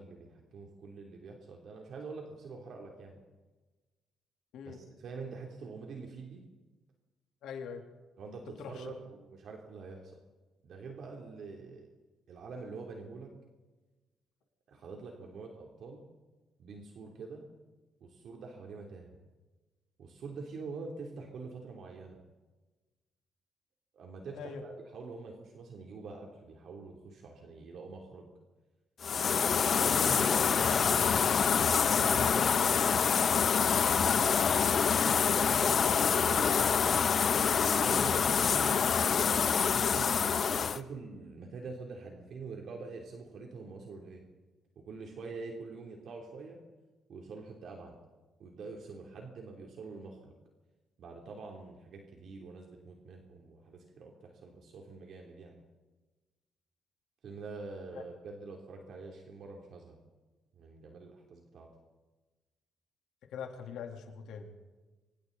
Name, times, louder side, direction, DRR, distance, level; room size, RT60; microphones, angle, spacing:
voice 1, 0.0-3.2 4.6-6.4 8.2-10.2 10.6-11.9 12.3-13.3 14.7-16.0 16.6-17.4 18.0-19.2 20.0-22.2 23.9-28.3 29.3-32.6 33.9-37.1 37.6-38.8 39.5-44.2 44.7-46.6 47.1-47.9 48.4-50.3 51.0-55.6 57.2-60.0 60.5-61.7, right 4 dB, 65° right, 0 dB, 3.2 m, -45 dB
voice 2, 7.4-7.8 8.6-8.8 24.3-24.6 57.9-58.0 63.3-64.5, left 7 dB, 85° left, 2 dB, 3.3 m, -42 dB
sound 1, 29.0-40.8, left 6 dB, 50° left, 0.8 m, -26 dB
26.5 x 25.0 x 4.1 m, 1.2 s
cardioid pair, 90°, 0 cm